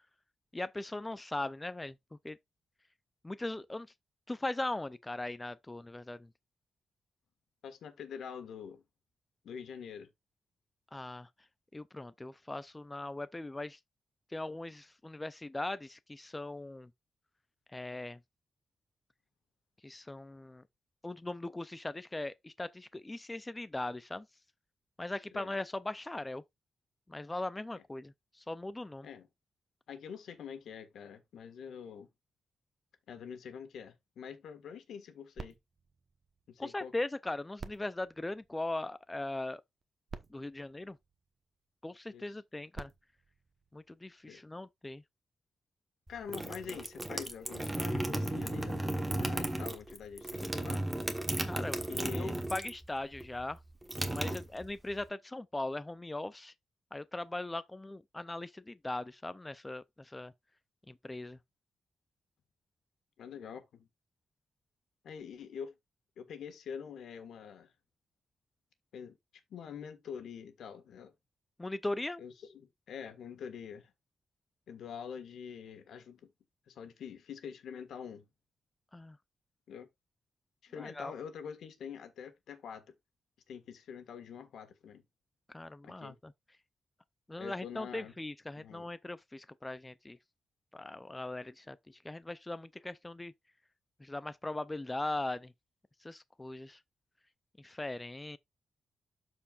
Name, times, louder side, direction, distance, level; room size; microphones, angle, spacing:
voice 1, 0.5-1.9 2.2-2.4 3.2-3.9 4.3-6.3 10.9-11.3 11.7-13.8 14.3-16.9 17.7-18.2 19.8-20.6 21.0-24.3 25.0-26.4 27.1-28.1 28.4-29.1 36.6-39.6 40.3-41.0 41.8-42.9 43.7-45.0 51.4-51.8 52.1-53.6 54.1-56.5 56.9-60.3 60.9-61.4 71.6-72.2 78.9-79.2 80.8-81.1 85.5-86.3 87.3-90.2 90.7-91.8 92.0-93.3 94.0-95.5 96.0-96.8 97.6-98.4, left 2 dB, 15° left, 0.4 m, -39 dB
voice 2, 7.6-8.8 9.4-10.1 25.3-25.5 27.7-27.8 29.0-29.3 29.9-32.1 33.1-35.5 36.5-36.9 42.1-42.4 44.3-44.4 46.1-50.8 51.6-52.4 54.2-54.5 63.2-63.9 65.0-65.7 66.2-67.7 68.9-69.2 69.5-71.1 72.2-73.9 74.7-76.3 76.7-78.3 79.7-79.9 80.6-82.8 83.5-85.0 85.8-86.1 87.4-88.1 88.6-88.9, left 7 dB, 80° left, 1.5 m, -45 dB
sound 1, 35.4-37.0 37.5-39.1 39.8-39.9 40.1-41.7 42.5-44.3 45.0-45.1, right 4 dB, 40° right, 1.0 m, -51 dB
sound 2, 46.1-52.9 53.1-55.0, right 1 dB, 15° right, 1.2 m, -35 dB
12.5 x 4.4 x 2.4 m
cardioid pair, 120°, 0 cm